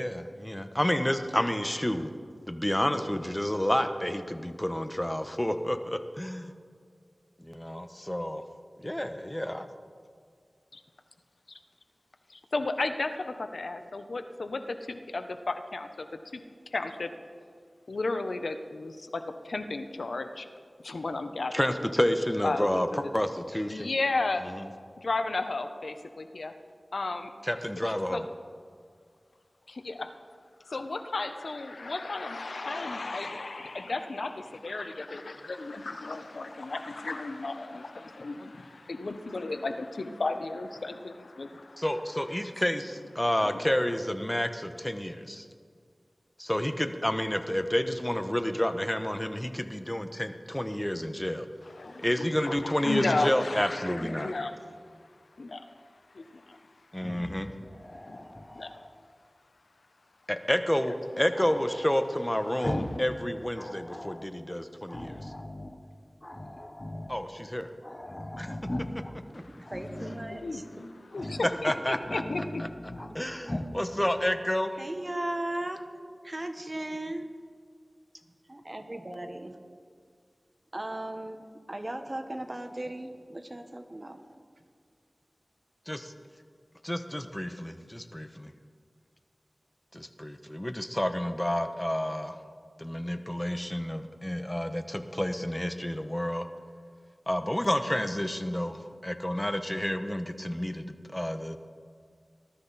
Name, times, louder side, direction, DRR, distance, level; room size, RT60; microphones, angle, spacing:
voice 1, 0.0-2.1 2.5-6.5 7.4-8.4 8.8-9.7 21.5-23.9 24.4-24.5 27.4-28.3 41.8-45.5 46.4-51.4 52.0-54.3 56.9-57.5 60.3-65.3 67.1-67.7 68.4-68.5 68.8-68.9 71.4-72.2 73.1-74.7 85.9-86.0 86.8-88.5 89.9-92.4 92.8-96.5 97.3-101.6, left 1 dB, 15° left, 8 dB, 1.0 m, -30 dB
voice 2, 12.3-16.1 16.3-16.4 16.7-17.1 17.9-20.5 20.8-21.7 22.4-23.1 23.7-24.4 25.0-26.5 26.9-27.3 27.8-28.2 29.7-30.1 30.7-41.8 51.6-54.6 55.4-55.6 56.1-56.7 58.1-58.3 58.6-58.7 61.3-61.4 62.8-62.9 69.3-69.7 70.3-72.6, left 3 dB, 90° left, 8 dB, 0.8 m, -34 dB
Growling, 56.9-59.0 61.3-63.1 63.4-64.3 64.9-65.8 66.2-67.2 67.5-67.6 67.8-69.1 69.6-70.4 71.1-71.6 71.9-73.1 73.4-73.8, left 1 dB, 30° left, 1.2 m, -39 dB
voice 3, 69.3-70.9 74.8-77.3 78.5-79.6 80.7-84.3, right 1 dB, 35° right, 6 dB, 1.3 m, -37 dB
20.0 x 12.5 x 4.1 m, 2.1 s
wide cardioid pair, 55°, 0 cm